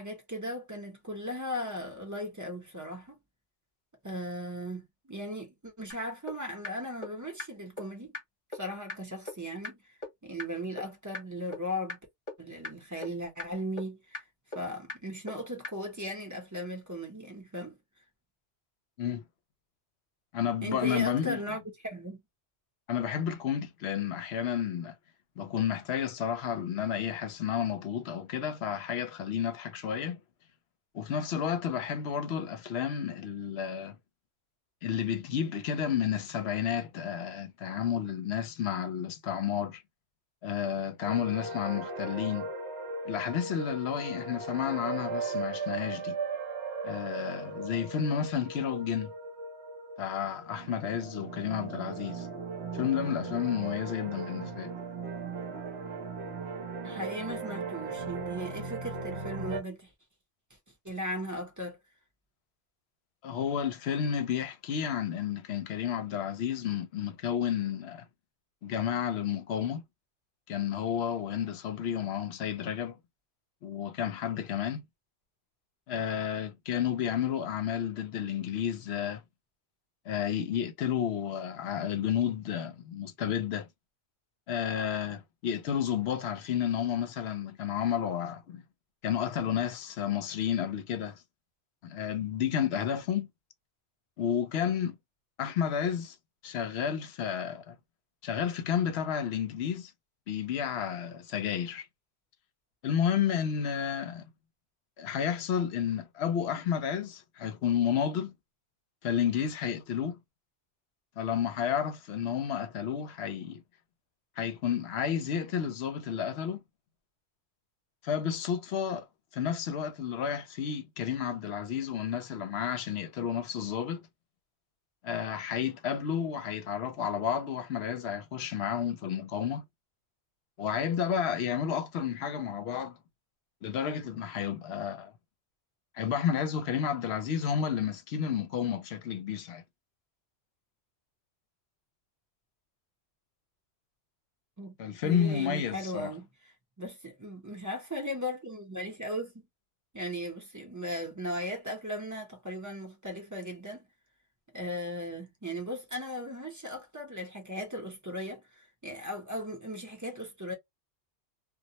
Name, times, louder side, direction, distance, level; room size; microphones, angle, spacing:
voice 1, 0.0-3.2 4.0-8.1 8.5-9.8 10.2-12.0 12.4-14.2 14.5-17.8 20.6-22.2 56.8-59.9 60.8-61.8 144.6-144.8 145.0-146.3 146.8-149.3 149.9-153.9 154.5-160.5, equal, 20° right, 0.6 m, -37 dB
sound 1, 5.9-6.0 6.3-6.4 6.6-6.7 7.0-7.1 7.4-7.5 7.8-7.9 8.1-8.2 8.5-8.6 8.9-9.0 9.3-9.4 9.6-9.7 10.0-10.1 10.4-10.5 10.8-10.9 11.1-11.2 11.5-11.6 11.9-12.0 12.3-12.4 12.6-12.7 13.0-13.1 13.4-13.5 13.8-13.9 14.1-14.2 14.5-14.6 14.9-15.0 15.3-15.4 15.6-15.7, left 3 dB, 35° left, 0.9 m, -36 dB
voice 2, 20.3-21.4 22.9-24.9 25.4-30.2 30.9-34.0 34.8-39.8 40.4-42.5 43.1-46.2 46.8-49.1 50.0-52.3 52.7-54.7 63.2-68.1 68.6-69.8 70.5-73.0 73.6-74.8 75.9-79.2 80.1-83.7 84.5-88.6 89.0-91.2 91.8-93.3 94.2-95.0 95.4-96.2 96.4-97.8 98.2-99.9 100.3-101.9 102.8-104.3 105.0-108.3 109.0-110.2 111.2-113.6 114.4-116.6 118.0-119.1 119.3-124.0 125.0-129.6 130.6-133.0 133.6-135.1 135.9-139.6 144.8-146.1, left 8 dB, 70° left, 0.8 m, -31 dB
sound 2, 41.0-59.6, right 4 dB, 70° right, 0.9 m, -38 dB
2.2 x 2.0 x 2.7 m
omnidirectional pair, 1.2 m